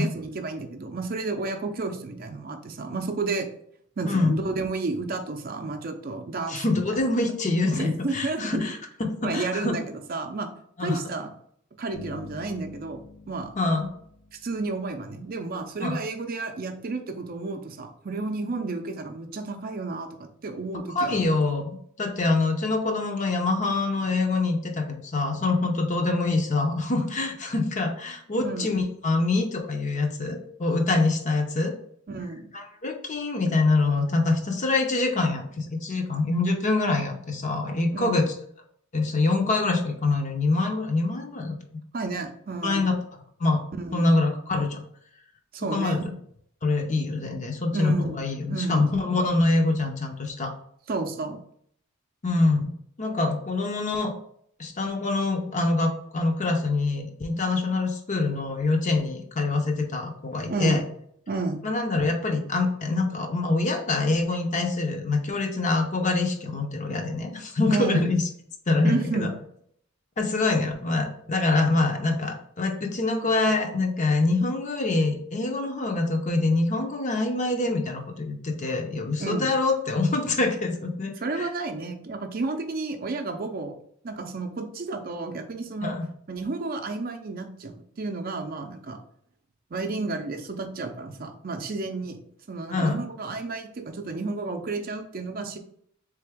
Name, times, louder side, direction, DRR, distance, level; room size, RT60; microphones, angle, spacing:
voice 1, 0.0-3.5 4.0-6.6 7.7-8.7 9.2-10.5 10.8-11.3 11.8-13.5 14.3-21.2 28.4-28.7 32.1-32.5 37.9-38.3 41.9-42.9 43.8-44.2 45.5-46.0 47.7-48.2 48.5-48.8 50.9-51.4 60.5-60.8 61.3-61.6 67.7-68.1 68.8-69.3 79.2-79.5 81.2-83.7 84.0-85.9 86.3-89.0 89.7-92.2 92.5-95.6, right 3 dB, 45° right, 5 dB, 0.5 m, -31 dB
voice 2, 4.0-4.4 6.5-9.8 10.8-11.0 13.6-13.9 15.8-16.0 20.9-21.7 22.0-31.7 32.5-38.3 38.9-41.6 42.6-42.9 43.4-43.6 43.9-44.8 45.7-46.1 46.6-50.5 52.2-52.7 53.0-54.1 54.6-60.8 61.6-68.2 68.7-69.3 70.2-81.5 85.8-86.1 92.7-93.0, left 3 dB, 35° left, 3 dB, 0.6 m, -25 dB
Bass guitar, 11.9-15.0, left 4 dB, 85° left, 0.8 m, -46 dB
3.7 x 3.4 x 3.4 m, 0.67 s
head